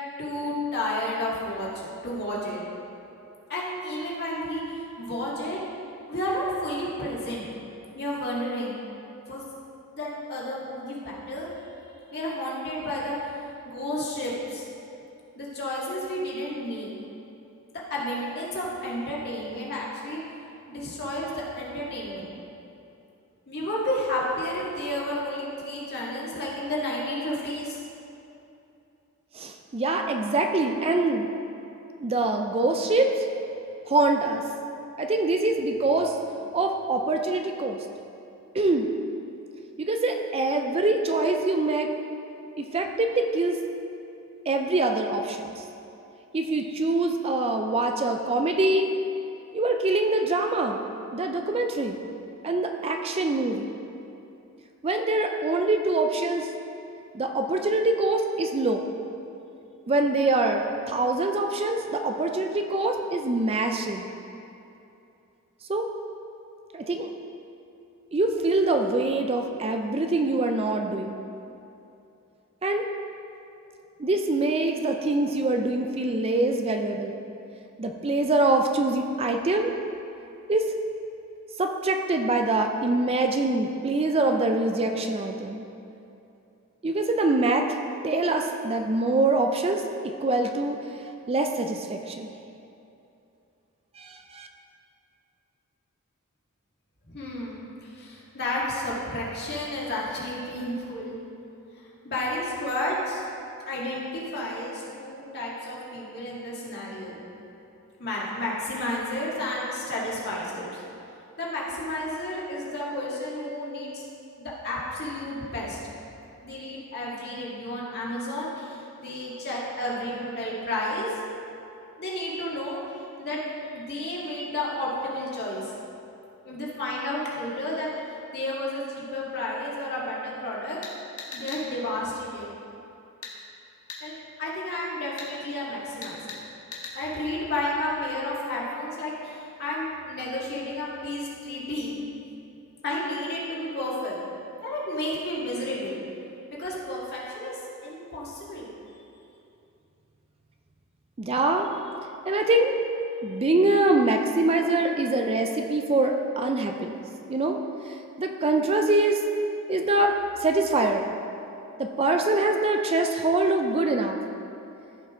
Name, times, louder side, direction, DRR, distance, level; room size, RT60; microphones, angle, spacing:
voice 1, 0.2-2.6 3.5-5.6 6.1-7.4 8.0-8.7 9.3-9.4 9.9-11.5 12.1-13.2 13.6-14.6 15.4-16.9 17.7-20.2 20.7-22.3 23.5-27.8 97.0-101.2 102.0-103.2 103.7-107.2 108.0-110.8 111.4-114.0 114.4-115.8 116.4-121.1 122.0-122.8 123.2-123.4 123.7-125.7 126.4-127.9 128.3-130.8 131.3-132.5 134.0-136.4 136.9-142.0 142.8-144.2 144.6-146.0 146.6-148.7, left 1 dB, 50° left, -5 dB, 2.0 m, -31 dB
voice 2, 29.3-31.3 32.0-33.2 33.9-34.4 35.0-36.2 36.5-37.8 38.5-38.9 39.8-41.9 42.6-43.6 44.5-45.6 46.3-48.9 49.5-52.0 52.4-53.7 54.8-56.5 57.1-58.9 59.9-64.1 65.7-65.9 66.7-67.1 68.1-71.1 72.6-72.9 74.0-77.2 77.8-79.7 80.5-80.7 81.6-85.6 86.8-87.8 88.0-89.8 90.2-90.8 91.3-92.3 94.0-94.5 151.2-151.7 152.3-152.8 153.2-157.0 157.3-157.6 157.9-159.2 159.7-160.1 160.4-161.0 161.8-164.2, right 2 dB, 25° right, 4 dB, 0.4 m, -24 dB
sound 1, 130.8-131.6 133.2-133.3 133.9-134.0 135.2-135.3 136.0-136.4 136.7-137.0, left 5 dB, 80° left, 1.6 m, -38 dB
15.0 x 5.6 x 3.7 m, 2.8 s
head